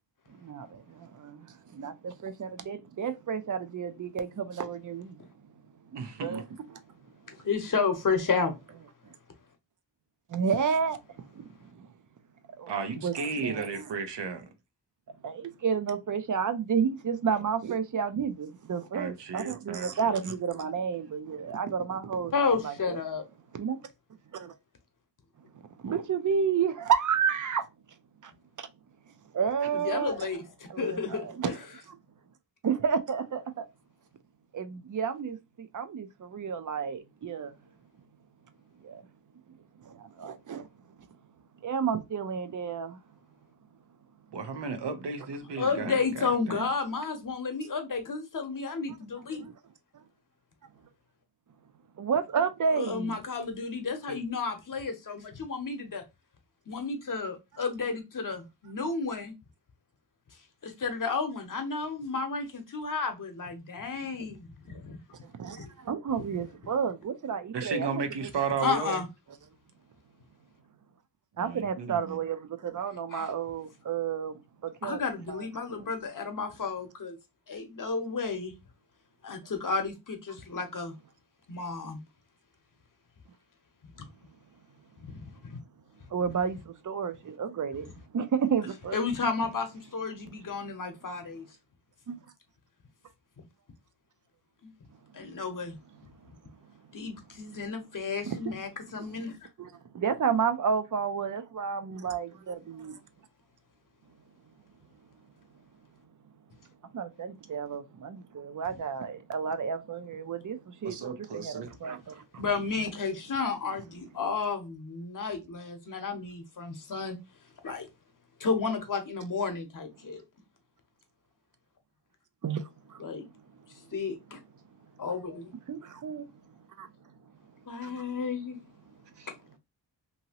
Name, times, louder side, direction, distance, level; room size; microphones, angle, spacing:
voice 1, 0.3-6.4 6.7-7.0 7.3-7.4 9.0-9.1 10.3-11.9 12.6-13.9 15.1-22.3 22.6-23.0 23.5-23.9 24.3-24.5 25.8-27.7 28.2-28.3 28.6-28.7 29.1-30.2 30.7-31.5 32.6-33.7 34.5-37.6 38.8-39.0 39.5-40.7 41.1-41.2 41.6-43.0 49.4-49.5 49.9-50.0 52.0-53.2 65.2-68.3 68.9-69.0 71.4-75.0 75.3-75.9 86.1-89.0 90.6-90.7 92.1-92.2 96.2-96.3 96.6-97.0 98.3-98.6 99.1-99.2 99.6-103.0 106.9-112.4 122.4-123.0 124.7-125.1 125.7-126.9 127.8-128.0, right 6 dB, 50° right, 0.5 m, -32 dB
voice 2, 6.0-6.4 12.7-14.5 18.9-20.2 44.3-46.6 54.1-54.2 67.5-69.0 71.4-72.2 110.8-111.7 129.2-129.3, right 5 dB, 80° right, 0.7 m, -34 dB
voice 3, 7.3-8.5 22.3-23.2 29.8-30.4 30.8-31.5 45.6-49.4 52.7-56.0 56.7-59.3 60.6-64.4 64.6-65.0 65.5-65.7 68.6-69.1 73.1-73.3 74.8-77.2 77.5-78.5 79.2-80.9 81.5-82.0 84.0-84.1 85.0-85.6 88.9-91.4 94.6-94.7 95.1-95.8 96.9-99.4 112.4-117.2 117.6-117.9 118.4-120.2 123.0-123.3 123.9-124.4 125.0-125.5 127.7-128.6 129.3-129.4, left 4 dB, 50° left, 0.9 m, -32 dB
2.8 x 2.7 x 2.8 m
wide cardioid pair, 105°, 41 cm